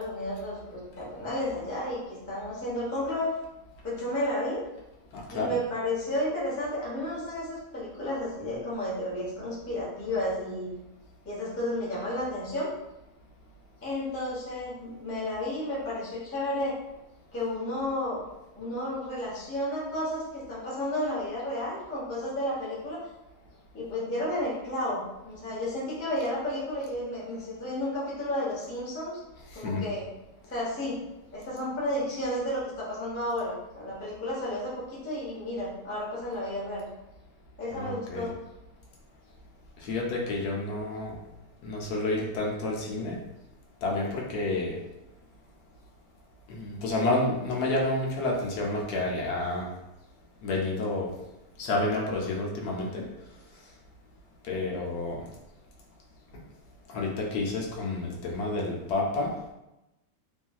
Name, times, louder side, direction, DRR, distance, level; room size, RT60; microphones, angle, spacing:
voice 1, 0.0-3.4 3.8-4.6 5.3-10.7 11.2-12.7 13.8-16.7 17.3-18.2 18.5-23.0 23.7-29.2 29.5-30.0 30.5-31.0 31.3-36.8 37.6-38.3, left 1 dB, 15° left, -7 dB, 0.5 m, -32 dB
voice 2, 5.1-5.6 29.5-29.9 37.7-38.3 39.8-41.2 41.6-43.2 43.8-44.8 46.5-49.7 50.4-51.1 51.6-53.0 54.4-55.2 56.9-59.3, left 2 dB, 75° left, -2 dB, 1.1 m, -29 dB
3.0 x 2.6 x 2.3 m, 0.94 s
omnidirectional pair, 1.8 m